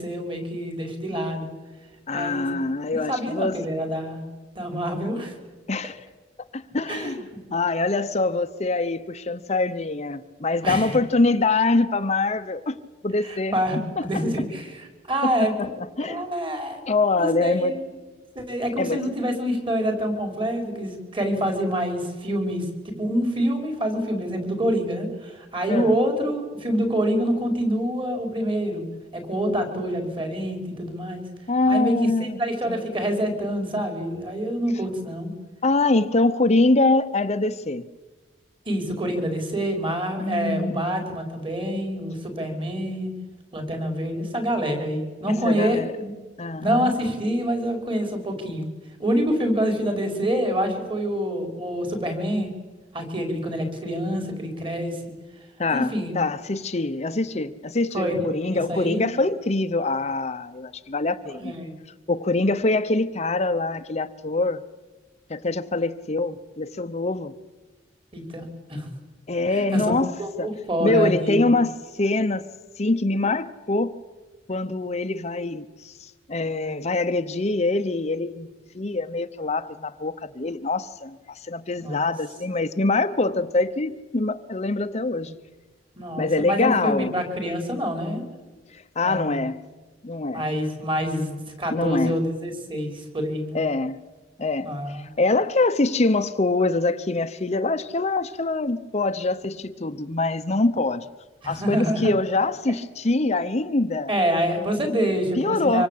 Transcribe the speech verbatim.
eu meio que deixo de lado. Mas Ah, eu não acho que sabia não que ele era você. da, da Marvel. Ai, olha só você aí puxando sardinha. Mas dá uma oportunidade para Marvel, pro D C. Para Ah, é, não Olha, é muito, sei. É como é se não muito. tivesse uma história tão completa que eles querem fazer mais filmes. Tipo, um filme faz um filme, por exemplo, do Coringa, né? Aí o Ah, outro filme do Coringa não continua o primeiro. É com outro ator já diferente e tudo mais. Aí meio que sempre a ah, história fica resetando, sabe? Aí eu não curto isso, não. ah, então Coringa é da D C. Isso, o Coringa da D C, Ma- é, o Hum, Batman também, o Superman, Lanterna Verde, essa galera aí. Não essa galera. conheço, não Aham. assisti, mas eu conheço um pouquinho. O único filme que eu assisti da D C, eu acho que foi o, o Superman, aquele quando ele é criança, que ele cresce. Tá, tá, Enfim, assisti, assisti, assisti o foi Coringa. O isso Coringa foi aí. incrível. Ah, eu acho que vale a pena. É, O Coringa foi aquele cara lá, aquele ator, que até já faleceu, faleceu novo. eita, É, eu sou um nossa, pouco meu, fora ele tem uma de. cena assim que me marcou quando ele vai, é, vai agredir ele, ele enfia meio que o lápis na boca dele. Nossa, uma cena pesada assim, Nossa, mas me marcou, tanto é que me ma- eu lembro até hoje. Mas é nossa, mas é um filme para legal. criança não, né? Ah, não É, é, não é, mais, mais não catorze ou é. dezesseis por aí. É, é. Ah, Ela quer assistir umas coisas aqui, minha filha. Ela acho que ela acho que ela pode já assistir tudo, mas não pode. As coisas que eu já assisti ainda, é, aí você deixa, que você piorou. já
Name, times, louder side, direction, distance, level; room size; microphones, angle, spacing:
voice 1, 0.0-1.5 2.1-2.5 2.9-4.2 4.6-5.3 6.9-7.4 10.6-11.0 13.2-15.5 16.0-16.8 17.2-17.9 18.4-28.8 29.1-31.2 31.7-35.4 38.7-43.1 43.5-46.1 46.6-48.7 49.0-52.5 52.9-55.0 55.7-56.1 57.9-59.1 61.4-61.8 68.1-68.9 69.5-69.8 70.2-71.5 81.8-82.1 86.0-88.2 89.0-89.4 90.3-93.6 94.7-95.1 101.4-102.1 102.7-102.8 104.1-105.9, equal, 30° right, 5.3 m, -26 dB
voice 2, 2.1-3.6 5.7-6.0 6.5-12.8 13.0-13.6 14.0-14.1 15.2-15.7 16.0-16.2 16.9-17.8 18.8-19.0 25.7-25.9 31.5-32.4 32.7-32.9 35.6-37.8 40.2-41.1 45.3-45.9 46.4-46.9 55.6-61.5 62.1-64.6 65.3-67.3 69.3-70.1 70.4-70.5 70.8-72.5 72.8-74.0 74.5-78.5 78.7-85.4 86.2-87.1 88.7-89.6 90.0-90.5 91.7-92.1 93.5-94.0 94.4-101.1 101.5-104.1 105.4-105.9, left 2 dB, 40° left, 0.9 m, -24 dB
25.5 x 24.5 x 8.5 m
head